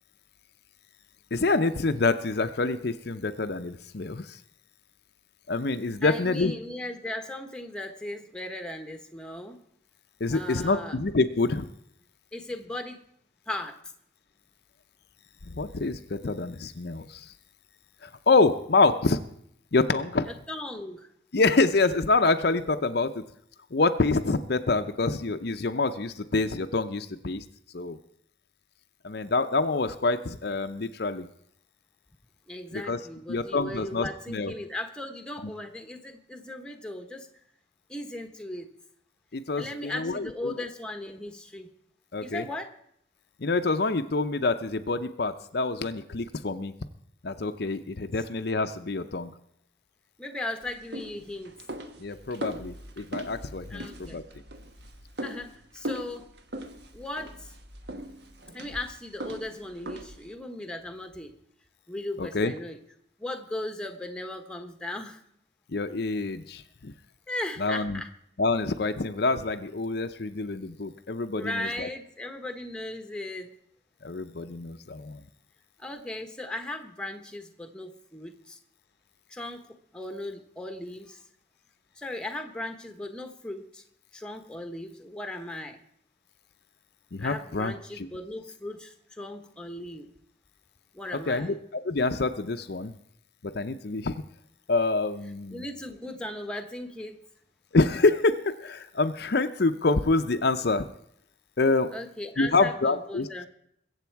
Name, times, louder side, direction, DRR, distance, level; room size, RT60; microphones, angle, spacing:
voice 1, 1.3-4.4 5.5-6.5 10.2-11.7 15.5-17.3 18.0-19.2 19.7-20.3 21.3-23.2 23.7-27.4 27.7-28.0 29.0-31.3 32.7-33.0 33.3-34.5 39.3-40.5 42.1-42.4 43.4-46.7 47.2-49.3 52.0-54.2 62.2-62.5 65.7-66.9 67.6-68.0 68.4-71.9 74.0-75.2 87.1-88.1 91.3-92.9 93.4-94.1 94.7-95.6 97.7-100.9 101.6-101.9 102.4-103.3, left 3 dB, 55° left, 8 dB, 0.6 m, -26 dB
voice 2, 6.0-9.6 10.3-11.0 12.3-13.1 13.5-13.8 20.3-21.1 32.5-37.3 37.9-38.7 39.6-41.7 42.2-42.7 50.2-51.6 53.7-54.2 55.2-56.3 56.9-57.5 58.5-61.3 61.9-62.8 63.2-65.2 67.3-68.1 71.3-73.5 75.8-78.6 79.3-81.2 82.0-83.8 84.1-85.8 87.2-90.1 90.9-91.5 95.5-97.2 101.9-103.5, left 1 dB, 5° left, 6 dB, 1.1 m, -37 dB
sound 1, 50.6-60.4, right 1 dB, 55° right, 1.2 m, -40 dB
22.0 x 8.1 x 4.7 m, 0.71 s
head